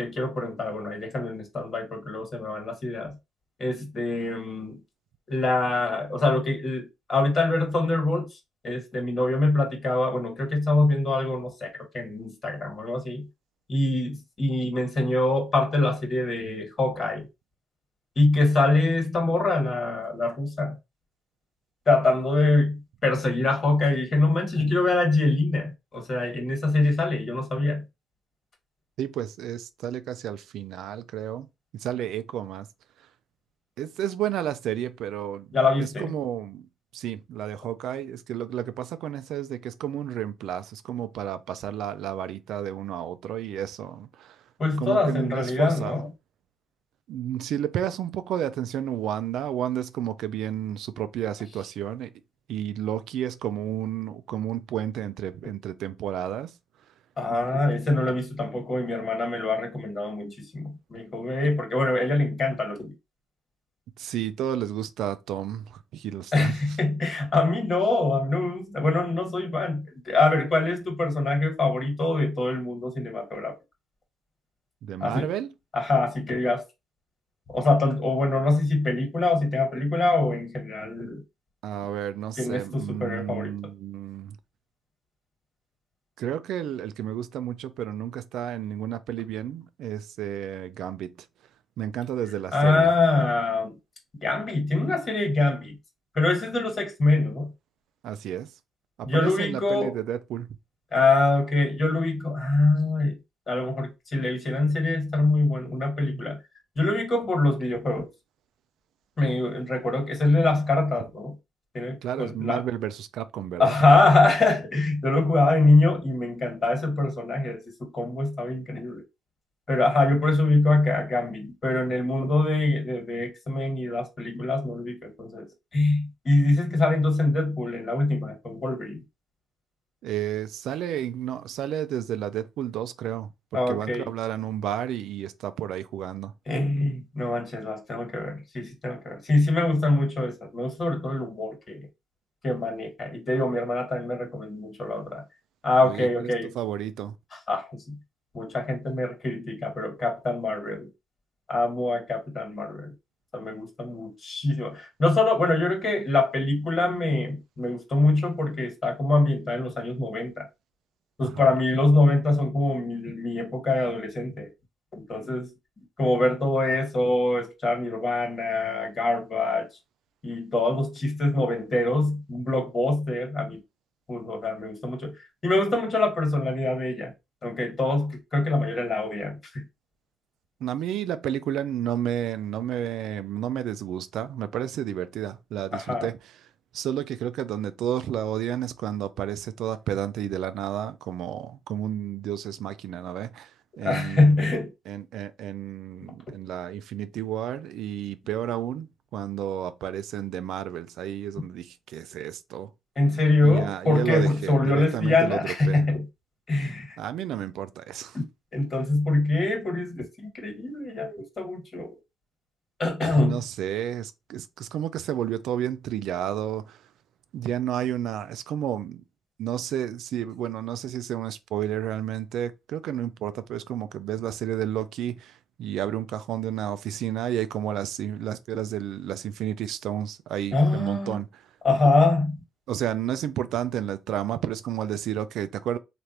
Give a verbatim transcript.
quiero preguntar, bueno, ahí déjame en stand-by porque luego se me van las ideas. Este, la, o sea, lo que, ahorita al ver Thunderbolts, este, mi novio me platicaba, bueno, creo que estamos viendo algo, no sé, creo que en Instagram o algo así, y, y me enseñó parte de la serie de Hawkeye, y que sale esta morra, la, la rusa, tratando de perseguir a Hawkeye, y dije, no manches, yo quiero ver a Yelena, o sea, en esa serie sale, yo no sabía. Sí, pues es, sale casi al final, creo. Y sale Echo más. Es, es buena la serie, pero ¿Ya la es viste? como, sí, la de Hawkeye. Es que lo, lo que pasa con esa es de que es como un reemplazo, es como para pasar la, la varita de uno a otro y eso, Pues como que todas en es realidad, forzado. ¿no? Mm, Si le pegas un poco de atención a Wanda, Wanda es como que bien su propia situación y, y Loki es como un, como un puente entre, entre temporadas. Ah, ese no lo he visto tampoco y mi hermana me lo ha recomendado muchísimo. Me dijo, ve, porque bueno, a ella le encanta lo que... Sí, todos les gusta Tom Hiddleston. A mí no, a mí no me gusta. Bueno, no soy fan. A ver, ¿cuál es tu personaje favorito de todo el mundo cinematográfico? ¿De Así, Marvel? ajá, así que digas, o sea, tan- o bueno, no sé si película o si tenga película o en general, A ver, no ¿quién sé. es tu superhéroe favorito? mm, creo que el, el que me gusta mucho, pero nunca está en ninguna peli bien, es eh, Gambit. Me encanta desde la serie. Ah, Gambit, tiene una serie de Gambit, pero ese es de los X-Men, ¿no? Así es. Yo lo Aparece en la peli de ubico, Deadpool. ah, ok, yo lo ubico, ay, a lo mejor si le hicieran serie estar muy bueno, una película. Yo lo ubico por los videojuegos. Me recuerdo que es el de las cartas, ¿no? Tiene Claro, es con la... Marvel versus Capcom, ¿verdad? Ajá, yo lo jugaba de niño y me encantaba ese personaje, así su combo estaba increíble. Pero ajá, yo por eso ubico a, Ga- a Gambit, pero en el mundo de, de, de X-Men y las películas no lo ubico, entonces. Y dices que sale entonces en Deadpool, en la última, con Wolverine. Eh, sale, no, sale desde la Deadpool dos, creo, Ah, porque va a ok. hablar en un bar y, y está por ahí jugando. Eh, no manches, las tengo que ver. Sí, sí, tengo que ver. Sí, sí me gustan mucho esas. Me gusta sobre todo el humor que, que maneja. Y te digo, mi hermana también me recomendó mucho la otra. Ah, ok, Oye, ¿cuál ok. es tu favorito? Ah, sí. Mucha gente me critica, pero Captain Marvel. Amo a Captain Marvel. O sea, me gusta muchísimo. No solo, bueno, yo creo que la película me, me gustó mucho porque está como ambientada en los años noventa. Pues para Ajá. mí los noventa son como mi, mi época de adolescente. Entonces, como ver todo eso, escuchar Nirvana, Garbage y todos los chistes noventeros, un blockbuster, a mí, pues, o sea, me gustó mucho. Y me gusta mucho la personalidad de ella, aunque todos, creo que la mayoría la odian. A mí la película no me, no me, no me disgusta, me parece divertida, la disfruté. Ajá. Solo que creo que donde todos la odian es cuando aparece toda pedante y de la nada, como, como un dios es máquina, ¿no ve? En, en, en, en- en la Infinity War y peor aún cuando aparecen The Marvels. Ahí es donde dije, ¿qué es esto? ¿En Y serio? ya, ¿Por ya qué? lo ¿Porque se dejé, volvió directamente lo lesbiana? dropé. A mí no me importa eso. Entonces, ¿por qué? Porque es, es increíble, ella me gusta mucho. No sé, es, es, es como que se volvió todo bien trillado. Ya no hay una, es como, no sé si, bueno, no sé si sea un spoiler realmente, creo que no importa, pero es como que ves la serie de Loki y abre un cajón de una oficina y hay como las, in- las piedras de las Infinity Stones ahí, un Ah, montón. ajá. O sea, no es importante en la trama, pero es como el decir, ok, ¿te acuerdas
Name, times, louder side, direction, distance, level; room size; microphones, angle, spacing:
voice 1, 0.0-3.2 3.6-4.8 5.3-8.4 8.6-11.7 11.9-13.3 13.7-17.3 18.1-20.8 21.9-27.8 35.5-36.1 44.6-46.1 57.2-62.9 66.3-73.5 75.0-75.3 75.7-76.6 77.5-81.2 82.4-83.5 92.5-93.7 94.2-95.8 96.1-97.5 99.0-99.9 100.9-103.1 103.5-106.4 106.8-108.1 109.2-111.3 111.7-112.6 113.6-119.0 119.7-125.5 125.7-129.0 133.5-134.1 136.5-141.9 142.4-145.2 145.6-146.5 147.3-148.0 148.3-150.9 151.5-152.9 153.3-160.4 161.2-164.5 164.9-165.5 166.0-169.7 170.2-173.6 174.1-177.1 177.4-179.6 185.7-186.1 193.8-194.7 203.0-206.1 206.5-207.0 208.5-211.9 212.8-213.4 230.5-231.2 231.6-232.4, left 2 dB, 40° left, 1.4 m, -24 dB
voice 2, 29.0-31.5 31.7-32.7 33.8-36.7 36.9-44.4 44.8-46.0 47.1-52.1 52.5-56.5 64.0-66.5 74.8-75.5 81.6-84.4 86.2-91.1 91.8-92.9 98.0-98.5 99.0-100.5 112.0-113.7 130.0-133.3 133.7-136.3 145.8-147.1 161.2-161.5 180.6-186.2 186.7-193.5 193.8-194.4 194.9-202.7 203.4-205.8 207.0-208.2 213.0-216.8 217.3-219.0 219.4-231.4 232.7-235.8, right 10 dB, 80° right, 0.3 m, -31 dB
3.3 x 2.5 x 2.8 m
cardioid pair, 90°, 0 cm